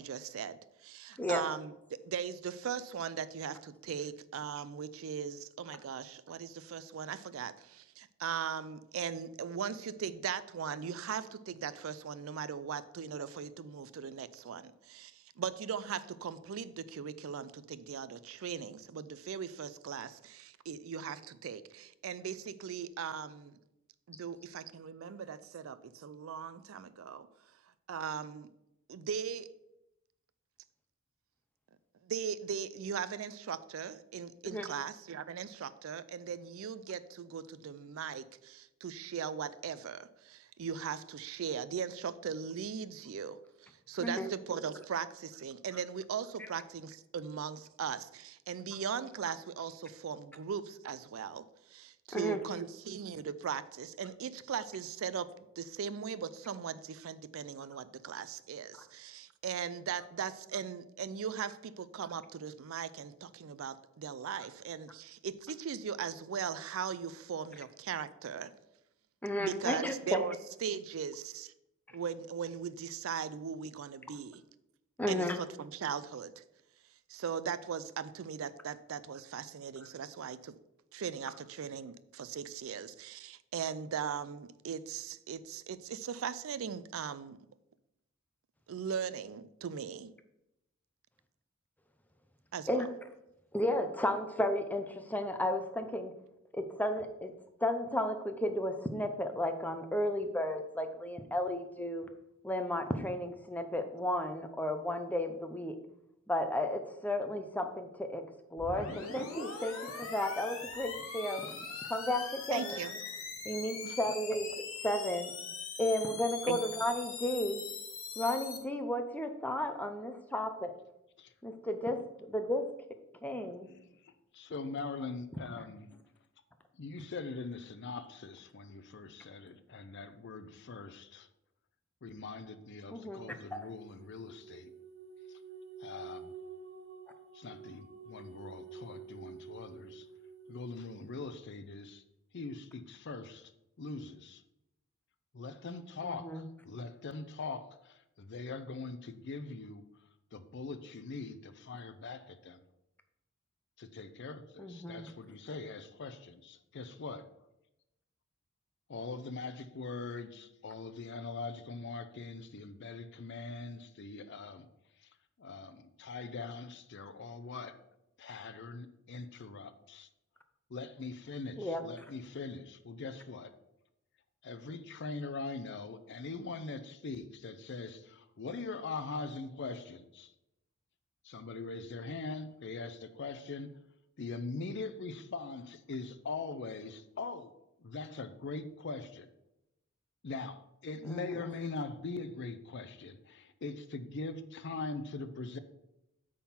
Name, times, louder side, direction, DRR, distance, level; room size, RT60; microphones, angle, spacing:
voice 1, 0.0-1.7 2.0-23.6 24.1-27.3 27.9-28.5 28.9-29.5 32.0-55.3 55.6-68.5 69.4-71.5 71.9-74.4 75.1-76.4 77.1-80.5 80.9-87.4 88.7-90.1 92.5-92.8 112.5-113.0 113.8-114.0 116.5-116.6, right 7 dB, 70° right, 16 dB, 0.4 m, -39 dB
voice 2, 69.2-70.2 75.0-75.4 92.7-92.9 93.5-96.1 96.5-97.3 97.6-102.1 102.4-105.8 106.3-108.2 108.5-111.6 111.9-112.8 113.4-115.3 115.8-117.6 118.2-120.7 121.4-122.0 122.3-122.6 123.2-123.7 132.9-133.3 133.5-133.6 146.0-146.4 154.6-155.1 171.6-171.8 191.0-191.5, left 1 dB, 10° left, 7 dB, 0.6 m, -33 dB
sound 1, 108.6-118.6, left 5 dB, 75° left, 1.4 m, -42 dB
voice 3, 123.7-125.9 126.8-131.3 132.0-134.7 135.8-136.3 137.3-140.1 140.5-142.0 142.3-143.5 143.8-144.4 145.3-149.8 150.3-152.6 153.8-157.3 158.9-164.7 165.4-167.8 168.2-170.1 170.7-173.5 174.4-180.3 181.2-183.7 184.2-187.5 187.8-189.3 190.2-190.6 190.8-195.6, left 3 dB, 55° left, 12 dB, 0.5 m, -42 dB
sound 2, 133.5-141.4, right 6 dB, 55° right, 0.8 m, -50 dB
8.5 x 3.8 x 5.7 m, 0.86 s
head